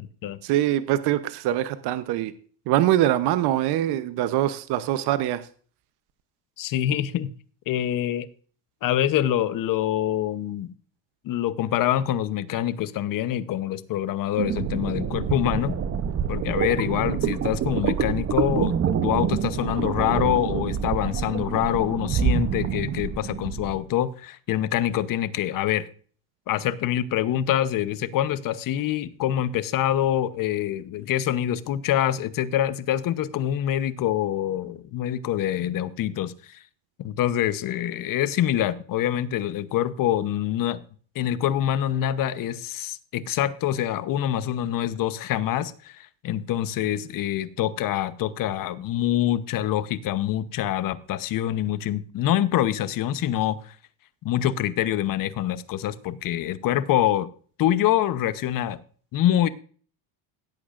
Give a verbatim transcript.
Sí, pues te digo que se asemeja tanto y, y van muy de la mano, ¿eh? Las dos, las dos áreas. Sí, eh, a veces lo, lo, lo comparaban con los mecánicos también y con los programadores, el tema del cuerpo humano, porque a ver, igual si estás como mecánico, tu auto está sonando raro o está avanzando raro, uno siente que, que pasa con su auto y el mecánico tiene que, a ver, hacerte mil preguntas de desde cuándo está así, cómo ha empezado, eh, qué sonido escuchas, etcétera. Si te das cuenta es como un médico, un médico de, de autitos. Entonces, eh, es similar. Obviamente, el, el cuerpo, no- en el cuerpo humano nada es exacto, o sea, uno más uno no es dos jamás. Entonces, eh, toca, toca mucha lógica, mucha adaptación y mucha, im- no improvisación, sino mucho criterio de manejo en las cosas, porque el cuerpo tuyo reacciona muy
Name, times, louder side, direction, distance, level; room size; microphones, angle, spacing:
voice 1, 0.4-2.3 2.7-5.5, right 13 dB, 55° right, 0.9 m, -23 dB
voice 2, 6.6-7.3 7.7-8.3 8.8-10.7 11.2-15.7 16.3-18.7 19.0-25.9 26.5-36.6 37.0-40.8 41.1-53.8 54.2-57.3 57.6-58.8 59.1-59.5, left 11 dB, 45° left, 0.9 m, -25 dB
sound 1, 14.4-23.8, right 8 dB, 30° right, 0.8 m, -27 dB
16.5 x 8.5 x 2.5 m
supercardioid pair, 105°, 46 cm